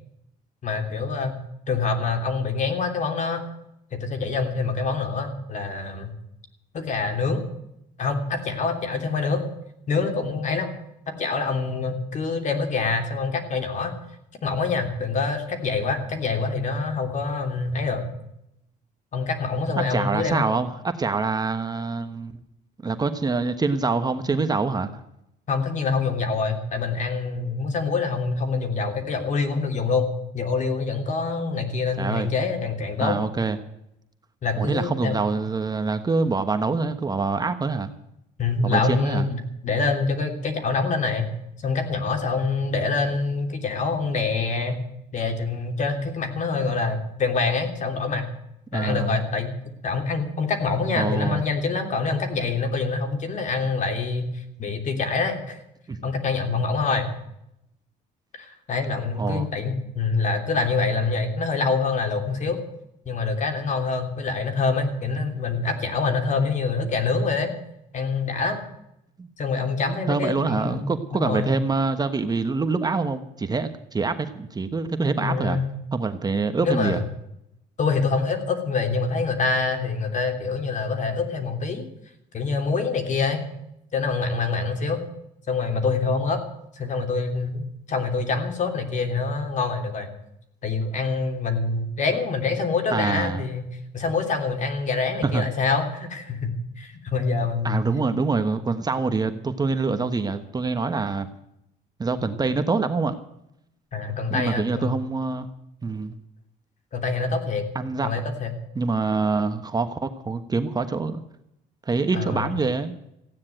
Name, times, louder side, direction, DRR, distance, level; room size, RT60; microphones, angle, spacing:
voice 1, 0.6-1.4 1.7-3.4 4.0-6.1 6.7-7.4 8.0-9.4 9.9-10.7 11.2-14.0 14.4-18.1 19.1-20.4 25.5-30.1 30.3-33.2 34.4-35.2 38.4-41.3 41.6-44.8 45.1-48.2 48.7-55.6 56.0-57.1 58.3-62.6 63.0-67.5 67.9-68.6 69.4-70.8 71.1-71.5 75.2-75.7 76.6-77.0 77.8-81.8 82.3-83.4 83.9-85.0 85.5-86.4 86.7-90.1 90.6-93.6 93.9-97.9 103.9-104.9 106.9-107.6 108.0-108.5 112.1-112.5, left 4 dB, 45° left, 6 dB, 3.1 m, -25 dB
voice 2, 19.9-22.3 22.8-25.0 32.0-32.3 33.0-33.6 34.6-37.9 38.6-39.2 48.7-49.2 50.9-51.4 55.9-56.0 59.2-59.5 69.2-69.3 70.1-75.6 75.9-77.0 92.9-93.4 95.2-95.5 97.6-101.3 102.0-103.1 104.3-105.5 105.8-106.2 107.7-108.1 108.7-111.2 111.9-113.0, right 4 dB, 25° right, 8 dB, 1.2 m, -25 dB
15.5 x 9.6 x 9.0 m, 0.81 s
cardioid pair, 110°, 17 cm